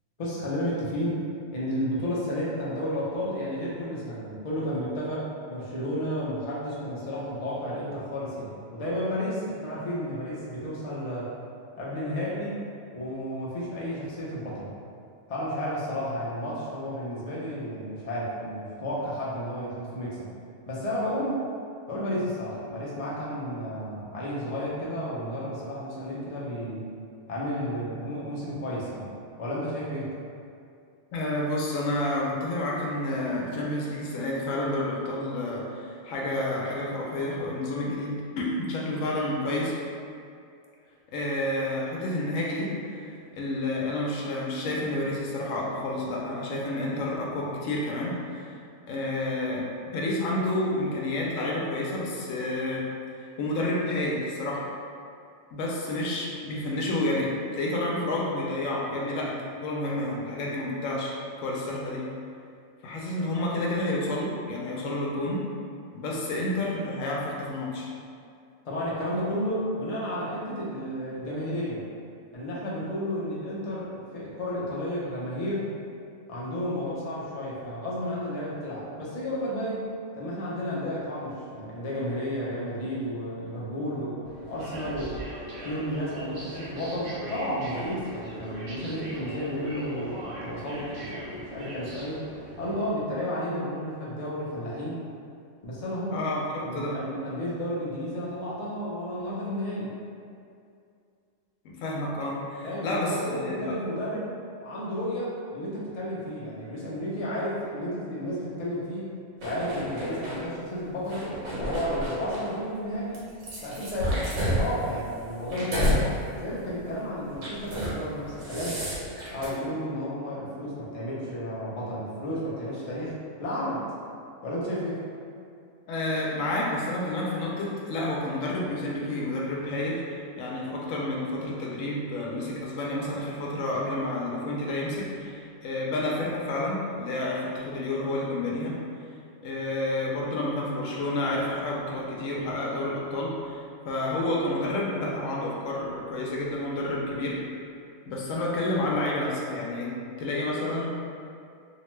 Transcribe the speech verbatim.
بص خلينا متفقين ان البطوله السنه دي بتاعت دوري الابطال يعني غير كل سنه، وكله كان متفق برشلونه ومحدش كان الصراحه متوقع الانتر خالص يعني. ودايما باريس احنا عارفين ان باريس بتوصل آه، قبل نهائي ومفيش اي شخصيه البطل. فانا مش عارف الصراحه يعني الماتش هو بالنسبه لي مش عارف يعني مش متوقع حد ان هو حد فيهم يكسب. بس انا بقول بقول باريس الصراحه. باريس معاه كام آه، عيل صغير كده، ومدرب الصراحه مسلم كده بيعمل مو- موسم كويس يعني. ولا انت شايف ايه؟ أه بص انا متفق معاك ان الشامبيونز ليج السنه دي فعلا دوري الابطال آه، حاجه حاجه خرافيه. النظام الجديد شكله فعلا كويس. أه حته النهائي دي ال- انا مش مش شايف ان باريس الصراحه اقوى خالص، لا انا شايف ان انتر اقوى بكتير كمان. أه باريس عنده امكانيات لعيبه كويسه بس أه ومدرب هايل الصراحه، بس مش بيفنشوا يعني، تلاقيه طالع انفراد وبيضيعه. يا ابني لا، انت في بطوله مهمه، الحاجات دي ما بتضيعش الكور الثابته دي. فحاسس ان هما كده كده هيوصلوا، يعني هيوصلوا للجون، بس انتر هيعرف يخطف الماتش. طبعا الكلام ده كله بناء على حته ال- الجماهيريه، ان احنا بنقوله ان الانتر في الكره الايطاليه كجماهير عندهم الموضوع صعب شويه، فغصبا عن اللعيبه بتلعب. بس يجي يقول لك بقى ايه، طب ما احنا عندنا انديه طبعا مش يعني انديه جماهيريه، ريال مدريد وليفربول و- وارسنال وفيهم ناس ممكن تصرف وطن. طبعا مش باريس يعني. كانوا الناس اللي في التونسيه بيقولوا له المصور مش مش قادر اسباني، قالوا اه بيتريقوا علينا وبيقولوا ان احنا في دوله الفلاحين. بس انا اهو اه بالظبط ده. ال- انديه الدوري الانجليزي انا طلعتها وانا النهارده في النهائي. فاهمك اه. فاهم؟ لا فانت بس برضه بتتكلم في مدرب عنده رؤيه اللي انت بتتكلم فيه. يعني لويس انريكي عارف اللي انت الناس بتتكلم فيه، وعارف ان باريس ما عندهاش شخصيه البطل. وهو لو اصلا هيكون في النهائي فاكيد هيبقى يعني الموضوع مش هيبقى زي ما كان الكلام على مانشستر سيتي نفس الكلام. او يقولوا ان هم الفلوس ما بتعملش بطل، الفلوس ما بتعملش تاريخ، لا عملت. ولا انت شايف ايه؟ آه معاك، بس انا بكلمك في نقطة. لا هو كمدرب لويس انريكي مدرب هايل، يعني في اكتر من فترة تدريب آه، مسك اسبانيا مثلا اخر فترة قبل ما ديلافوينتي ده يمسك. آه بنى فرقة فعلا، اللي هي عرفت تاخد اليورو هو اللي كان بانيها. آه برضه لما كان في برشلونة عرف يحقق بطولات كتير وحقق دوري الابطال. فهو كمدرب لا هو عنده افكار كويسة جدا، هو مدرب كبير. بس انا بتكلم على اللعيبة نفسها، يعني تلاقي مثلا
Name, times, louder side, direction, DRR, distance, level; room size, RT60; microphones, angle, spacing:
voice 1, 0.2-1.2 1.5-11.3 11.8-12.6 12.9-14.7 15.3-20.3 20.7-21.4 21.9-26.8 27.3-29.1 29.4-30.1 68.6-71.8 72.3-75.7 76.3-79.8 80.1-85.1 85.6-92.2 92.6-95.0 95.6-96.2 96.6-99.9 102.6-104.3 104.6-109.1 109.4-111.3 111.6-113.2 113.6-118.8 119.3-123.1 123.4-123.8 124.4-125.0, equal, 55° left, -6 dB, 0.4 m, -32 dB
voice 2, 31.1-39.7 41.1-48.6 48.9-49.6 49.9-52.9 53.2-54.6 55.5-61.2 61.4-62.1 62.8-65.4 65.9-67.9 96.1-96.9 101.6-103.7 125.9-138.8 139.4-147.4 148.1-150.9, left 1 dB, 75° left, -3 dB, 0.9 m, -30 dB
sound 1, 84.2-92.9, right 1 dB, 60° right, 0.8 m, -40 dB
sound 2, 109.4-110.4 111.0-112.5 113.1-116.0 116.5-116.7 117.3-118.0 118.3-119.5, equal, 80° right, 1.3 m, -30 dB
2.8 x 2.2 x 3.0 m, 2.4 s
omnidirectional pair, 1.4 m